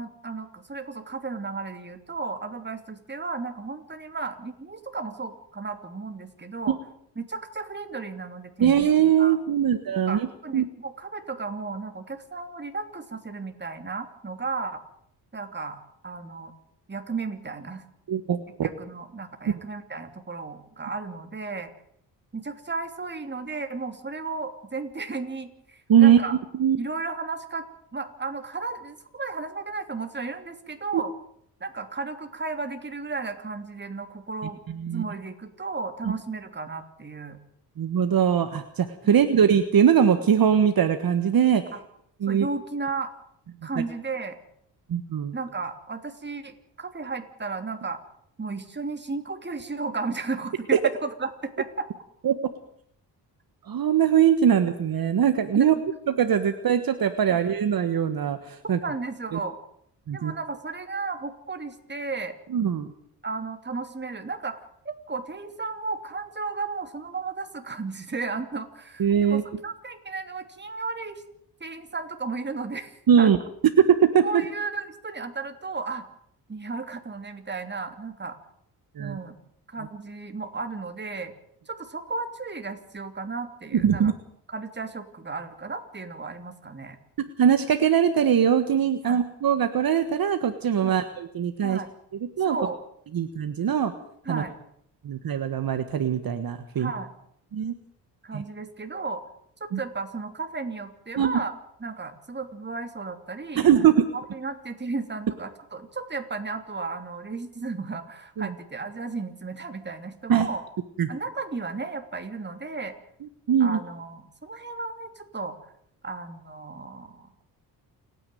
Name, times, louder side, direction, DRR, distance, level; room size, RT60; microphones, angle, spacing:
voice 1, 0.0-6.8 7.2-8.9 9.2-9.4 10.1-14.8 15.3-16.5 16.9-17.8 18.6-21.7 22.3-26.4 26.8-27.6 27.9-31.1 31.6-34.6 34.9-37.4 39.0-39.1 41.7-41.8 42.3-43.1 43.6-44.4 45.3-48.0 48.4-51.9 55.5-55.7 58.8-59.6 60.1-62.3 63.2-71.2 71.6-73.3 74.2-76.0 76.5-78.4 79.0-79.3 79.7-81.3 81.7-84.1 84.5-87.0 89.0-89.2 90.8-91.0 91.6-91.9 92.4-92.8 94.2-94.5 96.8-97.1 98.2-99.2 99.6-101.5 101.8-103.9 104.1-110.6 111.1-112.9 113.6-115.6 116.0-117.4, right 4 dB, 25° right, 7 dB, 3.0 m, -34 dB
voice 2, 8.6-10.3 10.5-10.7 18.1-18.7 25.9-26.2 26.6-26.8 34.7-35.0 37.8-41.6 42.2-42.5 43.7-43.8 44.9-45.3 50.7-50.8 52.2-52.4 53.7-55.7 56.1-58.8 60.1-60.3 62.5-62.9 69.0-69.4 73.1-73.4 73.8-74.2 79.0-79.2 83.7-84.1 87.4-91.8 92.4-92.6 93.1-93.9 94.3-94.4 95.0-96.9 97.5-97.7 98.3-98.4 99.7-99.8 101.2-101.3 103.5-103.9 108.4-108.5 110.3-110.5 111.0-111.1 113.5-113.8, right 8 dB, 55° right, 9 dB, 1.5 m, -21 dB
28.5 x 10.0 x 9.2 m, 0.70 s
cardioid pair, 90°, 41 cm